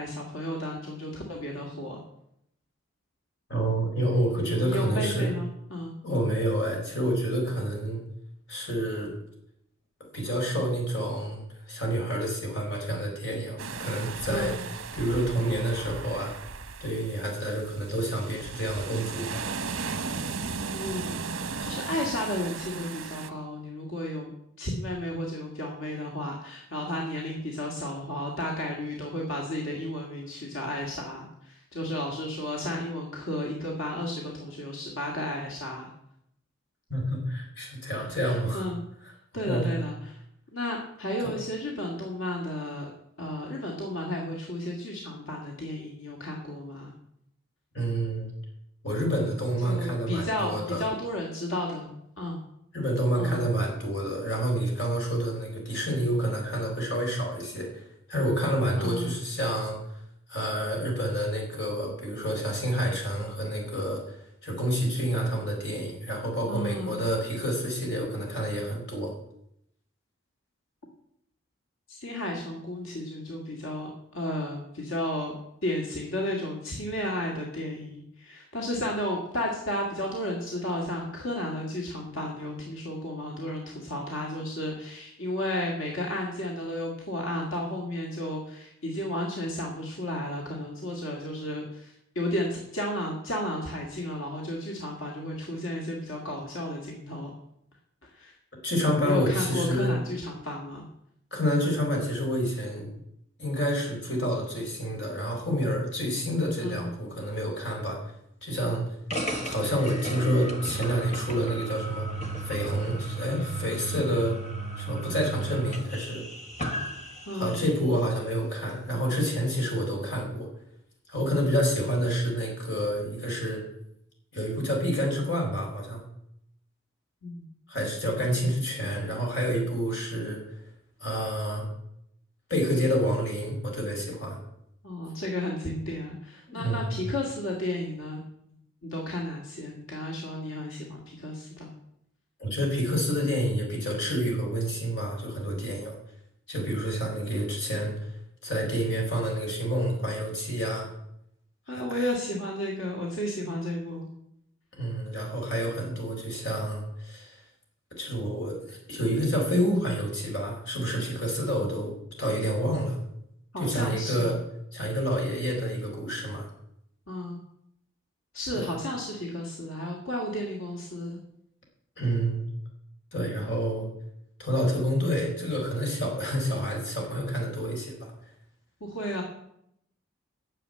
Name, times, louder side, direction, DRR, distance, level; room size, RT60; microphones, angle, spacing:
voice 1, 0.0-2.0 4.3-5.9 14.3-14.7 20.7-21.2 21.6-24.3 24.6-35.9 38.0-38.8 39.3-40.2 40.5-42.9 43.2-46.9 49.6-51.9 52.2-52.4 53.2-53.5 58.8-59.1 66.5-67.0 71.9-75.4 75.6-97.3 98.1-98.3 99.0-100.9 106.6-106.9 117.3-117.7 127.2-127.4 134.8-138.6 138.8-141.7 151.7-154.1 161.6-161.7 163.5-164.4 167.1-167.4 168.3-171.2 178.8-179.2, left 1 dB, 85° left, -1 dB, 2.0 m, -33 dB
voice 2, 3.5-5.3 6.0-8.0 8.5-9.1 10.1-14.5 14.9-16.3 16.8-19.4 36.9-38.6 39.5-39.7 41.2-41.3 47.7-48.3 48.8-50.8 52.7-57.8 58.1-59.8 60.3-69.1 98.6-99.9 101.3-102.9 103.4-108.0 108.4-108.8 109.4-112.1 112.4-114.4 114.8-116.2 117.3-120.5 121.1-123.6 124.3-126.0 127.7-130.4 131.0-131.7 132.5-134.4 136.5-137.0 142.4-145.9 146.5-148.1 148.4-150.9 151.7-152.0 154.7-157.4 158.0-163.0 163.6-164.4 164.7-166.5 168.5-168.6 172.0-172.4 173.1-173.9 174.4-178.1, equal, 55° left, -1 dB, 4.3 m, -28 dB
sound 1, 13.6-23.3, right 5 dB, 80° right, 1.0 m, -36 dB
sound 2, 109.1-117.8, right 1 dB, 35° left, 1.6 m, -35 dB
10.0 x 7.0 x 8.7 m, 0.76 s
head